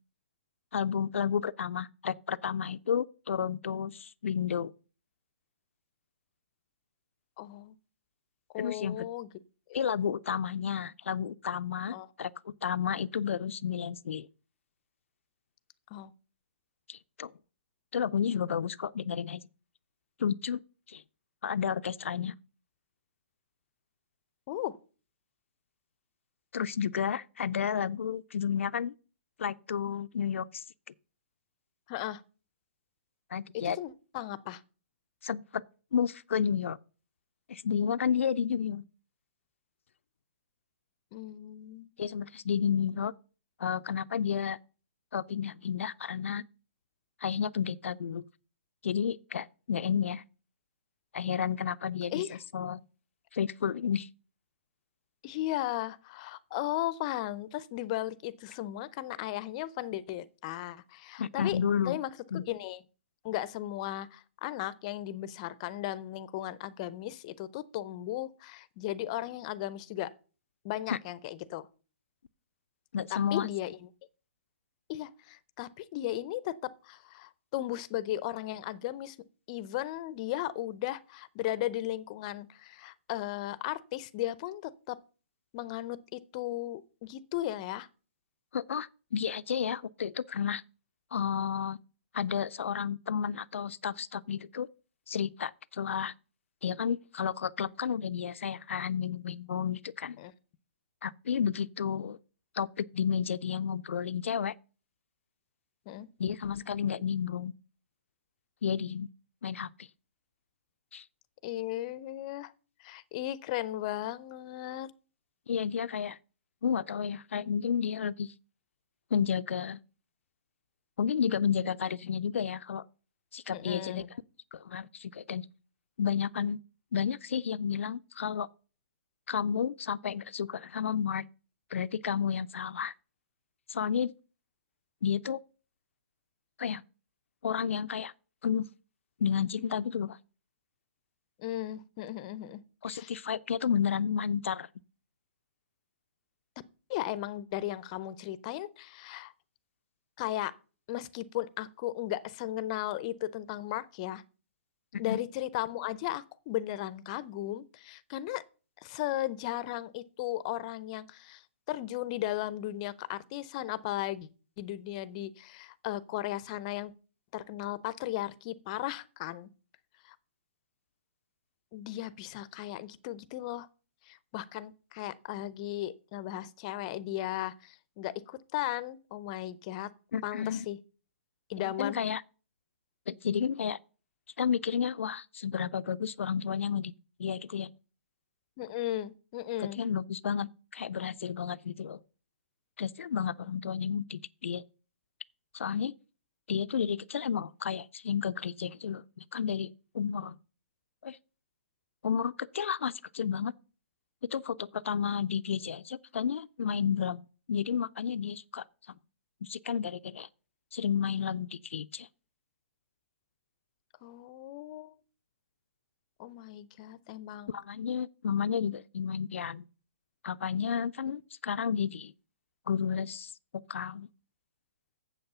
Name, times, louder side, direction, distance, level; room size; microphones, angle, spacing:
voice 1, 0.7-4.7 8.6-9.1 9.7-14.3 16.9-17.3 17.9-19.4 20.2-20.6 20.9-21.0 21.4-22.3 26.5-28.9 29.4-30.6 33.3-33.8 35.2-35.6 35.9-36.8 37.5-38.8 42.0-43.1 43.6-44.6 45.1-46.4 47.2-48.2 48.8-50.2 51.1-52.8 53.3-54.1 61.2-62.0 62.3-62.4 70.9-71.0 72.9-73.5 88.5-90.6 91.1-91.8 92.1-94.7 95.1-96.1 96.6-100.2 101.0-102.2 102.5-104.5 106.2-107.5 108.6-109.1 109.4-109.7 110.9-111.0 115.5-116.2 116.6-118.3 119.1-119.8 121.0-122.8 123.3-124.0 124.5-125.5 126.0-126.6 126.9-128.5 129.3-131.2 131.7-132.9 133.7-134.1 135.0-135.4 136.6-136.8 137.4-138.1 138.4-138.7 139.2-140.2 142.8-144.7 154.9-155.2 180.1-180.7 181.6-182.2 183.1-183.8 184.4-186.9 187.2-187.7 189.6-192.0 192.8-194.6 195.5-195.9 196.5-200.4 201.0-201.2 202.0-203.5 204.3-207.2 207.5-208.6 209.4-210.3 210.7-212.1 217.5-219.6 220.2-222.1 222.7-223.3 223.7-224.1, left 7 dB, 80° left, 0.4 m, -31 dB
voice 2, 7.4-7.8 8.5-9.3 11.9-12.1 15.9-16.1 24.5-24.8 31.9-32.2 33.5-34.6 41.1-41.9 52.1-52.4 55.2-61.6 61.8-62.8 63.2-70.1 70.6-71.7 73.1-73.9 74.9-79.2 79.5-85.0 85.5-87.9 100.2-100.3 105.9-106.1 111.4-112.5 112.8-114.9 123.5-124.1 141.4-142.6 142.9-143.1 146.9-149.3 150.2-150.5 150.9-154.2 155.0-158.4 158.8-164.3 164.6-166.9 167.3-169.5 170.0-170.2 171.7-173.7 174.1-179.9 180.2-180.8 181.5-182.0 188.6-189.8 214.0-214.9 216.2-217.5, left 14 dB, 30° left, 0.6 m, -36 dB
8.0 x 7.4 x 6.8 m
hypercardioid pair, 160°, 7 cm